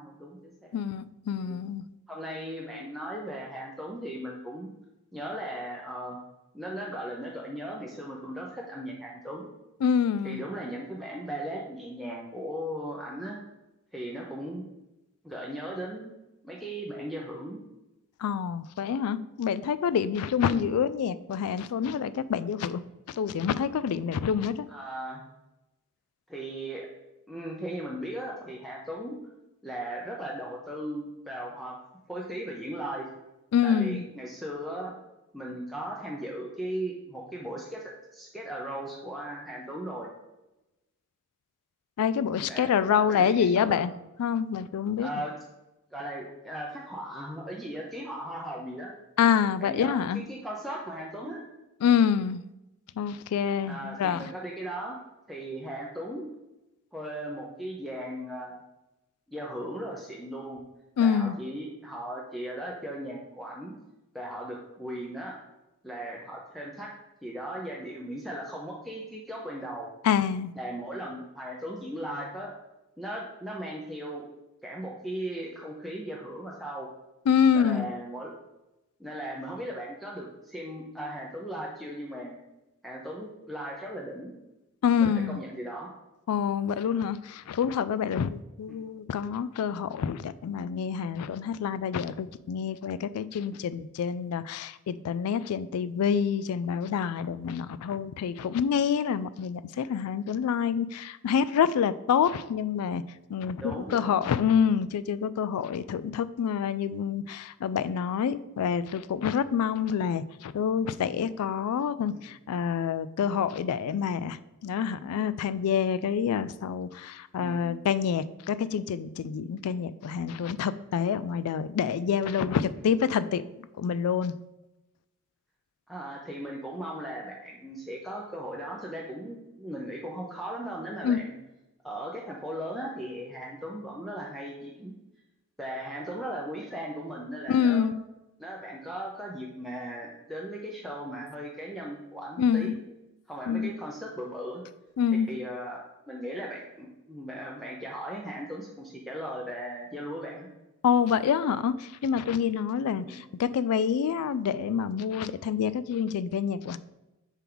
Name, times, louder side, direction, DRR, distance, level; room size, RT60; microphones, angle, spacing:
voice 1, 0.0-0.8 1.4-1.6 2.1-4.7 5.1-6.2 6.5-9.5 10.2-13.4 13.9-14.7 15.2-16.1 16.4-17.6 20.5-20.6 24.7-25.2 26.3-26.9 27.3-29.2 29.6-31.8 32.1-33.0 33.6-34.9 35.3-37.8 38.1-40.1 42.4-42.7 42.9-43.8 45.0-45.4 45.9-48.9 49.6-51.4 53.7-55.0 55.3-56.3 56.9-58.6 59.3-60.6 61.0-63.7 64.1-65.3 65.8-66.9 67.2-69.9 70.6-72.5 73.0-74.2 74.6-76.9 77.5-78.3 79.0-82.4 82.8-84.3 85.0-85.9 103.6-104.2 112.1-112.3 117.3-117.8 125.9-131.3 131.8-134.9 135.6-137.9 138.4-142.7 143.3-144.6 145.3-150.5, right 1 dB, ahead, -3 dB, 0.7 m, -37 dB
voice 2, 0.7-1.8 9.8-10.4 18.2-22.8 23.2-24.7 33.5-34.0 42.0-43.9 44.2-45.1 49.2-50.2 51.8-52.4 53.0-54.2 61.0-61.4 70.0-70.5 77.3-77.9 84.8-85.4 86.3-103.0 103.3-123.4 123.8-124.3 131.0-131.2 137.5-137.9 142.4-142.7 143.5-143.7 145.0-145.3 150.8-156.8, left 7 dB, 85° left, 16 dB, 0.3 m, -27 dB
6.9 x 4.5 x 3.9 m, 0.97 s
head